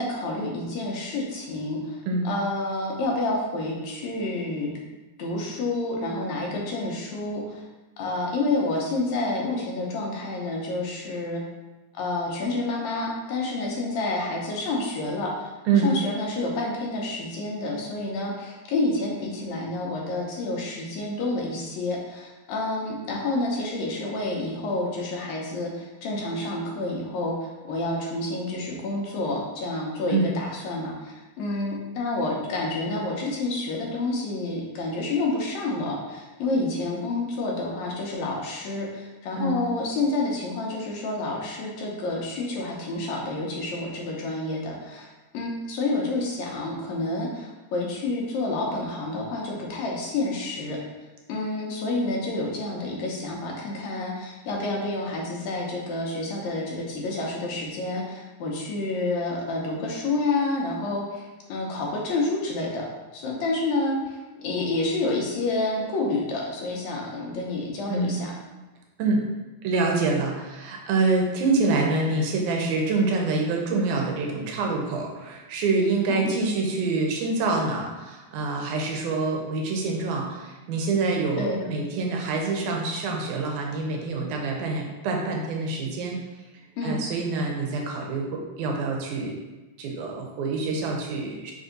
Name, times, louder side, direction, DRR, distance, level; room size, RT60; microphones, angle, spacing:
voice 1, 0.0-4.7 5.2-7.6 8.0-11.4 11.9-15.5 15.8-45.1 45.3-50.8 51.3-62.9 63.1-68.3 76.1-76.3 81.4-81.6 86.8-87.0, left 2 dB, 75° left, -2 dB, 1.9 m, -29 dB
voice 2, 69.6-86.2 86.8-89.3 89.8-91.5, right 3 dB, 85° right, 0 dB, 2.2 m, -26 dB
5.0 x 2.6 x 3.8 m, 1.1 s
omnidirectional pair, 3.4 m